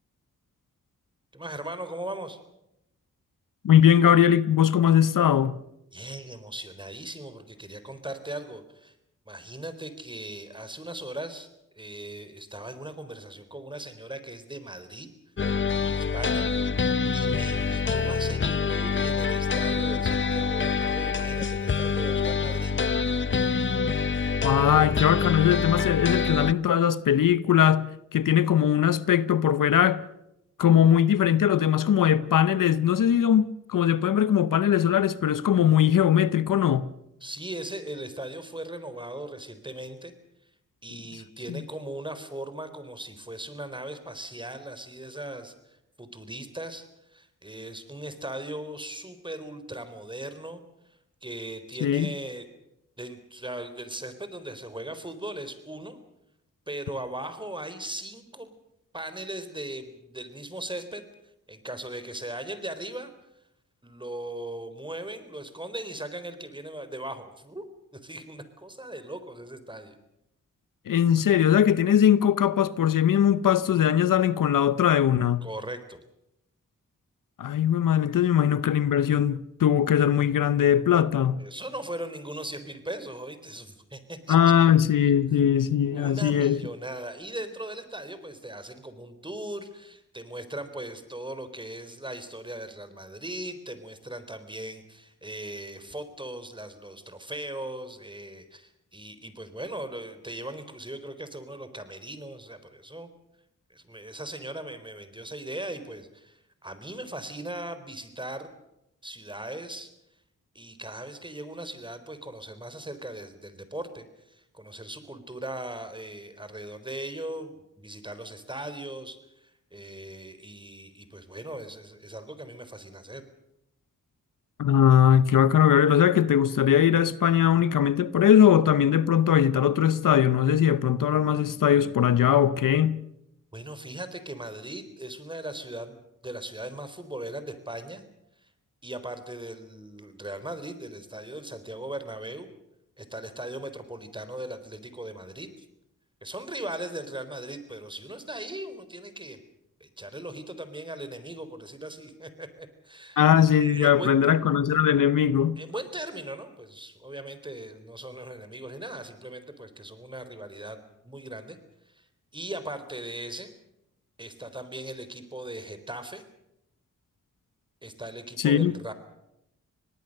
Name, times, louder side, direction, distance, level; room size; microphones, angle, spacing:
voice 1, 1.3-2.4 5.9-8.9 9.3-11.5 11.7-15.1 15.8-16.5 17.1-22.7 37.2-40.1 40.8-52.5 53.0-56.0 56.7-58.5 58.9-61.0 61.5-63.1 63.8-70.0 75.4-76.0 81.4-84.4 85.8-103.1 103.7-108.5 109.0-109.9 110.5-123.2 133.5-136.0 136.2-138.1 138.4-138.5 138.8-142.5 143.0-145.7 146.2-149.4 149.8-153.2 153.6-154.2 155.6-160.8 161.0-161.6 161.9-162.1 162.3-163.5 164.2-166.2 167.8-168.9, right 1 dB, 15° right, 4.0 m, -39 dB
voice 2, 3.6-5.6 24.4-30.0 30.6-36.9 41.5-41.6 51.8-52.1 70.9-75.5 77.4-81.4 84.3-86.6 124.6-133.0 153.2-155.6 168.4-168.7, left 9 dB, 80° left, 0.8 m, -20 dB
sound 1, 15.4-26.5, left 5 dB, 35° left, 0.7 m, -26 dB
25.5 x 19.0 x 6.6 m
cardioid pair, 45°, 32 cm